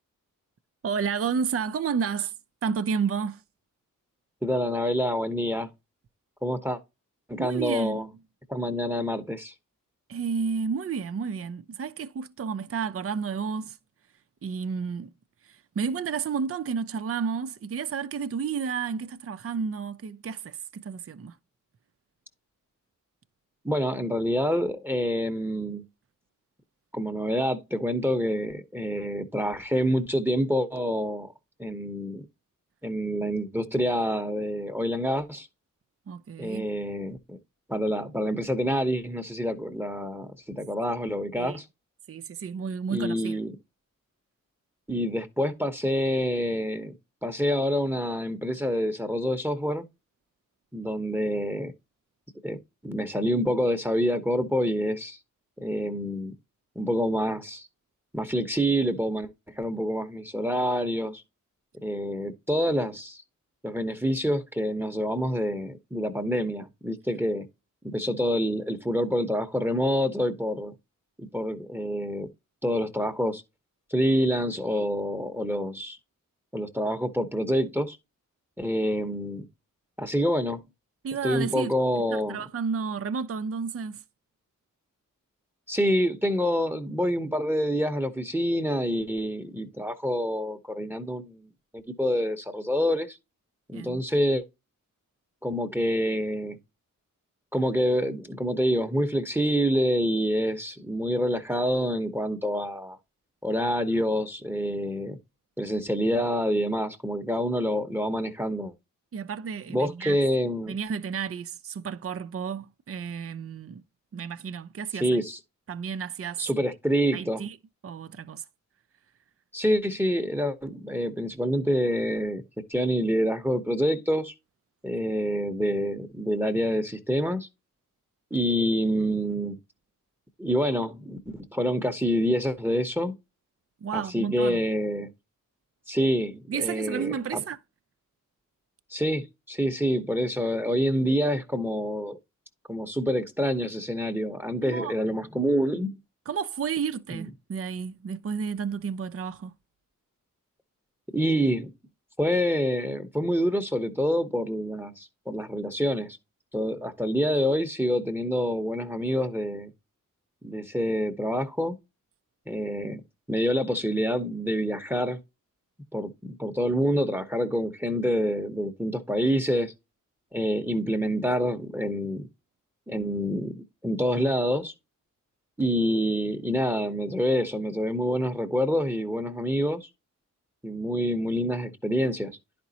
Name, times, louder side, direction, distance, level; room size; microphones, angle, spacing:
voice 1, 0.8-2.3 2.6-3.4 7.4-8.0 10.1-13.8 14.4-15.1 15.4-21.4 36.1-36.7 41.4-41.6 42.1-43.4 81.0-84.0 93.7-94.0 109.1-110.2 110.7-113.8 114.1-115.2 115.7-116.5 117.1-117.6 117.8-118.4 133.8-134.6 136.5-137.6 144.6-145.0 146.3-149.5, right 6 dB, 45° right, 0.6 m, -31 dB
voice 2, 4.4-5.7 6.4-6.8 7.3-8.1 8.5-9.5 23.6-25.8 26.9-31.3 31.6-32.2 32.8-35.5 36.4-37.4 37.7-41.7 42.9-43.5 44.9-46.9 47.2-49.8 50.7-51.7 52.4-52.6 52.8-55.2 55.6-56.3 56.8-57.7 58.1-61.2 61.8-63.2 63.6-67.5 67.8-70.7 71.2-72.3 72.6-73.4 73.9-76.0 76.5-78.0 78.6-79.5 80.0-80.6 81.2-82.4 85.7-91.4 91.7-93.2 93.7-94.4 95.4-96.6 97.5-103.0 103.4-105.2 105.6-108.7 109.7-110.7 114.9-115.4 116.4-117.4 119.5-122.4 122.7-124.3 124.8-127.5 128.3-129.5 130.4-133.1 133.9-135.1 135.9-137.4 138.9-142.2 142.7-146.0 147.1-147.3 151.1-151.7 152.2-156.2 156.5-159.7 160.4-161.8 162.5-163.0 163.3-165.2 165.9-169.7 170.3-172.3 172.9-174.7 175.6-179.9 180.6-182.4, equal, 5° right, 1.0 m, -27 dB
10.5 x 5.1 x 2.8 m
cardioid pair, 65°, 33 cm